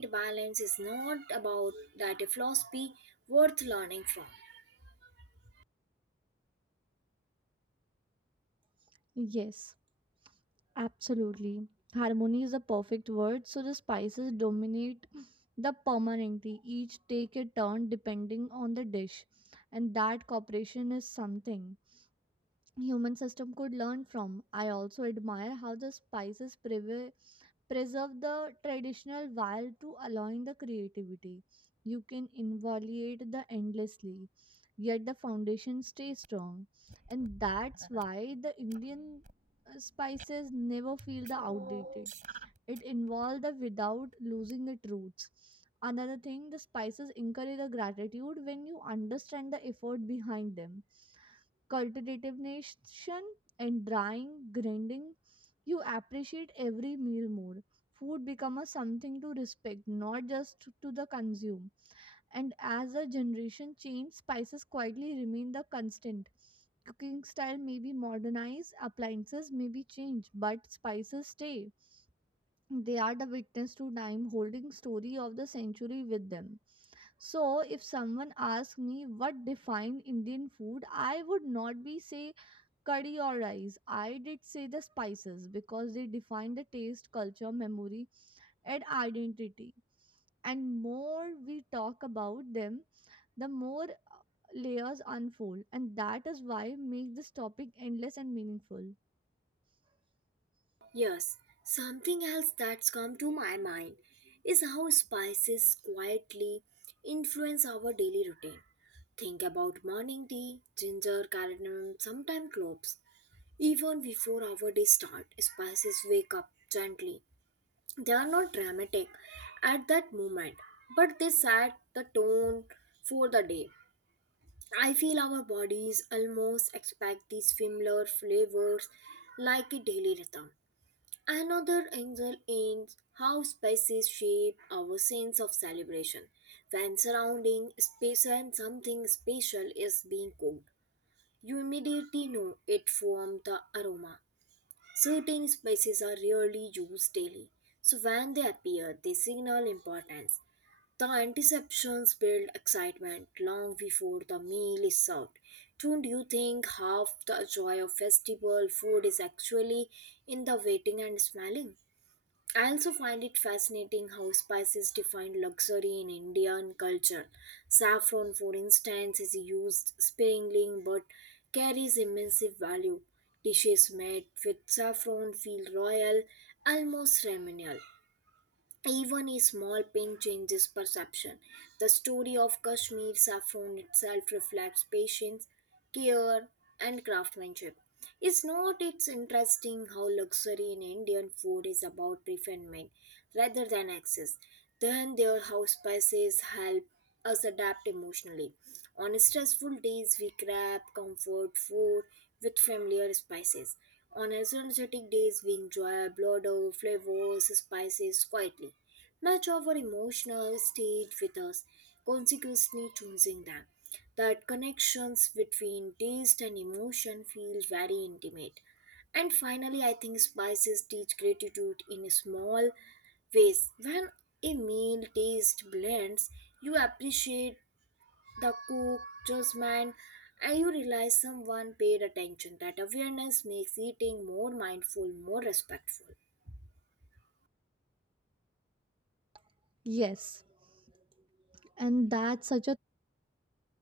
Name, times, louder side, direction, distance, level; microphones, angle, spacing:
voice 1, 0.0-3.0 3.3-4.5 100.9-101.2 101.7-104.0 104.4-106.6 107.0-108.6 109.2-112.9 113.6-117.2 118.0-122.7 123.1-123.7 124.7-130.5 131.3-132.9 133.2-140.6 141.4-144.2 144.9-147.5 147.8-150.3 151.0-161.7 162.5-173.0 173.4-176.3 176.6-177.9 178.8-185.4 185.9-186.5 186.8-187.7 188.0-192.9 193.3-194.3 194.8-196.8 197.2-198.5 199.0-202.0 202.4-203.7 204.1-208.7 209.2-211.6 212.1-213.6 214.2-218.5 218.9-222.9 223.3-224.1 224.4-226.3 226.6-227.6 228.3-235.8, right 4 dB, 65° right, 2.7 m, -32 dB
voice 2, 9.2-9.7 10.7-11.7 11.9-22.1 22.8-39.2 39.7-51.4 51.7-57.6 58.0-66.6 67.0-72.0 72.7-89.7 90.4-94.2 94.5-98.9 239.8-240.8 241.5-242.8, right 1 dB, 30° right, 1.0 m, -37 dB
sound 1, 36.2-36.3 36.9-38.1 38.7-39.3 40.1-40.6 41.0-42.8 43.1-43.3 44.4-44.5, right 3 dB, 45° right, 5.6 m, -47 dB
head